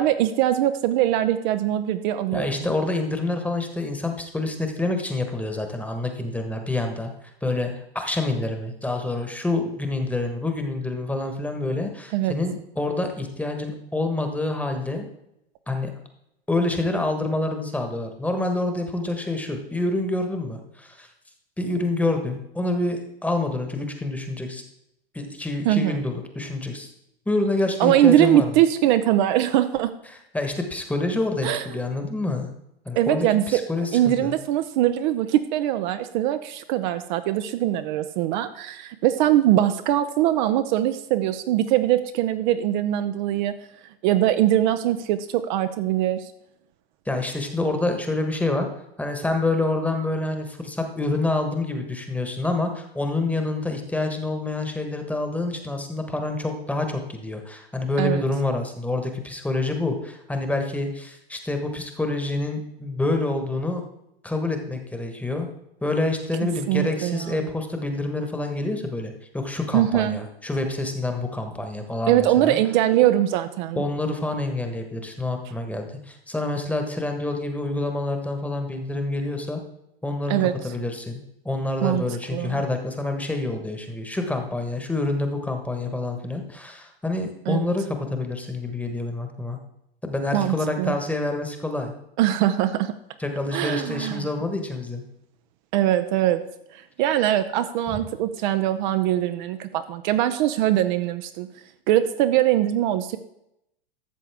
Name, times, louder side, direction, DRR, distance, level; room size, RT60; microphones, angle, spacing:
voice 1, 0.0-2.5 12.1-12.3 25.6-26.0 27.8-29.9 31.4-31.6 33.0-33.6 33.9-43.5 44.0-46.3 58.0-58.2 66.4-67.5 69.7-70.2 72.1-73.8 80.3-80.5 81.8-82.0 82.3-82.6 87.5-87.7 90.3-91.0 92.2-93.0 93.5-94.3 95.7-96.4 96.7-101.5 101.9-103.2, right 12 dB, 50° right, 9 dB, 0.6 m, -22 dB
voice 2, 2.3-7.1 7.4-15.1 15.7-15.9 16.5-21.1 21.6-24.6 25.1-26.9 27.3-28.5 30.3-32.5 32.8-34.3 47.1-48.7 49.0-63.8 64.2-65.5 65.8-72.6 73.7-79.6 80.0-81.2 81.4-89.6 90.0-91.9 93.2-95.0, left 2 dB, 5° left, 5 dB, 1.2 m, -27 dB
13.0 x 6.9 x 3.5 m, 0.81 s
hypercardioid pair, 110°, 30 cm